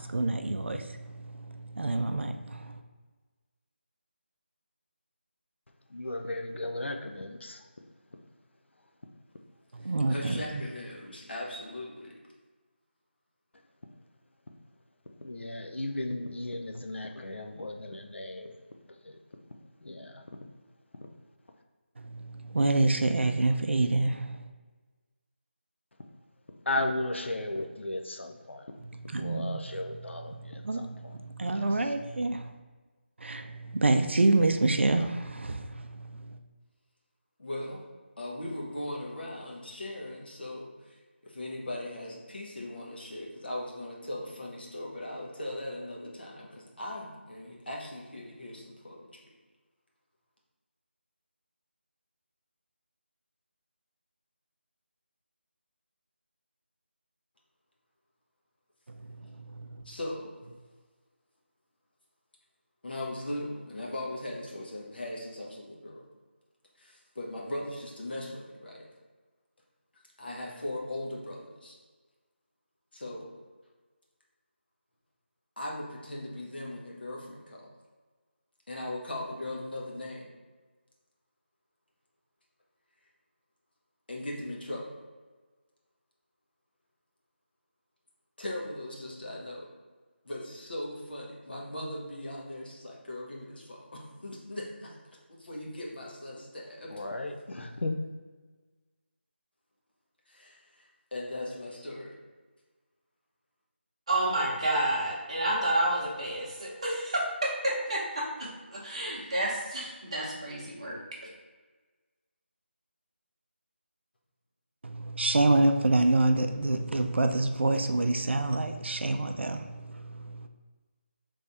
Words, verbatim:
School night yours. L M my mic. You are very good with acronyms. Okay. Acronyms, absolutely. Yeah, even Ian is an acronym more than a name. But yeah. What is your acronym for Eden? I will share it with you at some point. Well, I'll share with all of you at some point. All right. Back to you, Miss Michelle. Well, uh, we were going around sharing, so if anybody has a piece they want to share, because I was going to tell a funny story, but I'll tell that another time, because I am actually here to hear some poetry. So, when I was little, and I've always had this voice, I've had it since I was a little girl, but my brothers used to mess with me, right? I have four older brothers, so I would pretend to be them when their girlfriend called, and I would call the girl another name and get them in trouble. Terrible little sister, I know, but so funny. My mother be on there, she's like, girl, give me this phone before you get my son stabbed. Right. And that's my story. Oh my God. And I thought I was the best. that's, that's crazy work. Shame on them for not knowing the, the, your brother's voice and what he sounds like. Shame on them.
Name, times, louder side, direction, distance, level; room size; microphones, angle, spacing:
voice 1, 0.0-2.8 9.7-10.6 22.0-24.5 28.8-32.5 33.2-36.4 59.1-59.8 114.8-120.5, right 2 dB, 70° right, 0.4 m, -28 dB
voice 2, 5.9-7.6 15.2-18.5 19.1-19.2 19.8-20.2 26.7-28.6 29.2-30.6 96.9-98.0, left 2 dB, 75° left, 0.5 m, -35 dB
voice 3, 9.8-12.2 37.4-37.8 38.2-41.0 41.2-49.1 59.8-60.3 62.8-66.1 66.8-68.9 70.2-71.8 72.9-73.3 75.6-77.7 78.7-80.3 84.1-85.0 88.4-89.7 90.2-95.0 95.3-96.9 100.3-102.1, left 1 dB, 55° left, 1.1 m, -39 dB
voice 4, 104.1-111.0, right 1 dB, 30° right, 0.9 m, -30 dB
3.4 x 3.4 x 4.1 m
figure-of-eight pair, 175°, 6 cm